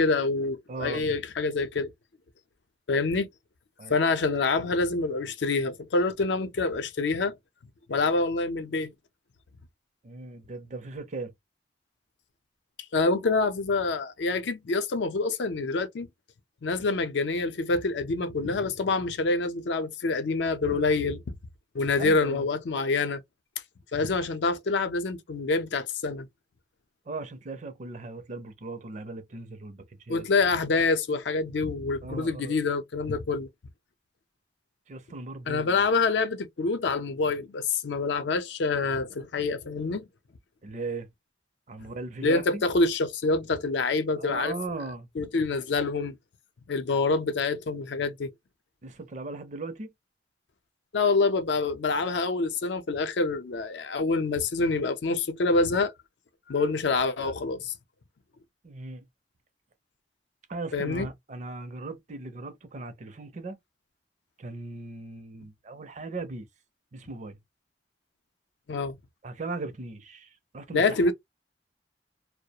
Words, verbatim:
كده او اه اي حاجه زي كده، فاهمني؟ فانا عشان العبها لازم ابقى مشتريها، فقررت ان انا ممكن ابقى اشتريها والعبها اونلاين من البيت. مم، ده ده فيفا كام؟ آه ممكن العب فيفا، يعني اكيد يا اسطى المفروض اصلا ان دلوقتي نازله مجانيه الفيفات القديمه كلها، بس طبعا مش هلاقي ناس بتلعب الفيفا القديمه غير قليل ونادرا ايوه. واوقات معينه. فلازم عشان تعرف تلعب لازم تكون جايب بتاعت السنه، اه عشان تلاقي فيها كل حاجه، وتلاقي البطولات واللعيبه اللي بتنزل والباكجات وتلاقي وال... احداث والحاجات دي اه والكروت اه. الجديده والكلام ده كله. في اصلا انا برضو بلعبها لعبه الكروت على الموبايل، بس ما بلعبهاش آه، في الحقيقه، فاهمني؟ اللي هي على الموبايل ليه؟ فيفا انت يعني. بتاخد الشخصيات بتاعت اللعيبه اه بتبقى عارف اه. الكروت اللي نازله لهم، البورات بتاعتهم، الحاجات دي. لسه بتلعبها لحد دلوقتي؟ لا والله، ببقى بلعبها اول السنه وفي الاخر، يعني اول ما السيزون يبقى في نصه كده بزهق، بقول مش هلعبها وخلاص. مم. انا اصلا فاهمني؟ انا أنا جربت اللي جربته كان على التليفون كده. كان اول حاجه بيس بيس موبايل. اه. بعد كده ما عجبتنيش، رحت لعبت مسحها.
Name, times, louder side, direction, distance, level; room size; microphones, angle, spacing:
voice 1, 0.0-1.9 2.9-3.3 3.9-7.3 7.9-8.9 12.9-16.1 16.6-21.4 21.7-23.2 23.9-26.3 30.1-33.5 35.5-40.1 42.2-44.5 45.2-46.2 46.7-48.3 50.9-55.9 56.5-57.7 60.7-61.1 68.7-69.0 70.7-71.1, left 3 dB, 75° left, 0.5 m, -26 dB
voice 2, 0.7-1.1 3.8-4.0 10.0-11.3 22.0-22.5 27.1-30.3 32.0-32.6 34.9-35.8 40.6-41.1 41.7-42.6 44.2-45.1 48.8-49.9 58.6-59.0 60.5-63.6 64.4-66.5 66.9-67.4 69.2-71.0, right 3 dB, 40° right, 0.5 m, -38 dB
2.3 x 2.0 x 2.7 m
head